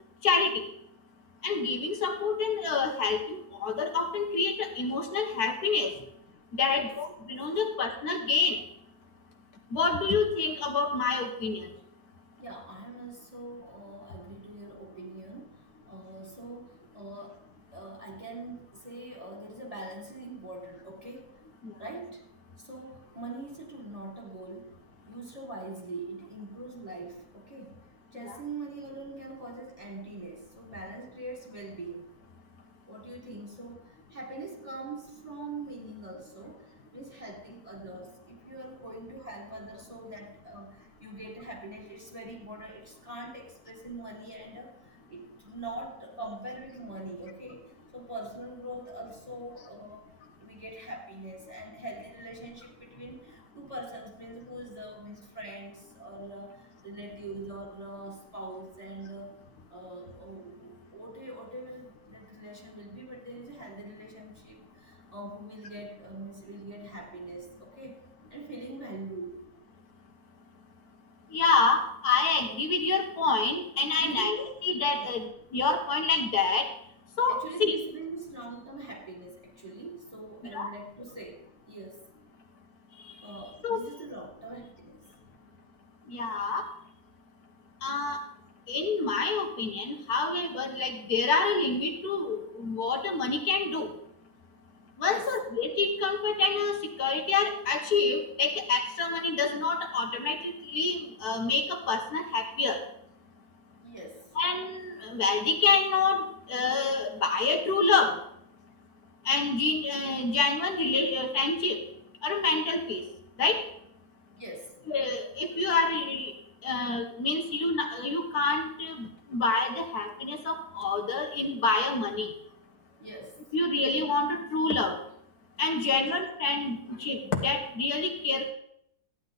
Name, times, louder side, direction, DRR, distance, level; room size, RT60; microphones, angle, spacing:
voice 1, 0.2-0.7 1.4-5.9 6.5-8.6 9.7-11.7 21.6-21.7 71.3-74.4 74.6-76.7 77.2-77.8 80.5-80.7 83.6-83.8 86.1-86.6 87.8-88.2 88.7-93.9 95.0-102.8 104.4-108.2 109.3-111.8 112.2-113.0 113.4-113.6 114.9-116.3 116.6-122.3 123.5-125.0 125.6-128.5, left 4 dB, 70° left, 4 dB, 1.7 m, -27 dB
voice 2, 6.5-6.9 12.4-21.3 21.8-22.3 22.6-24.8 25.0-27.7 28.1-32.1 32.9-50.1 50.4-59.4 59.7-68.0 68.3-69.4 74.0-74.5 75.0-75.2 77.3-82.0 83.2-85.1 85.4-85.5 95.0-95.3 103.8-104.3 114.3-114.8 123.0-123.6 125.8-126.1, right 2 dB, 20° right, -2 dB, 3.3 m, -43 dB
14.0 x 10.0 x 4.0 m, 0.72 s
omnidirectional pair, 1.7 m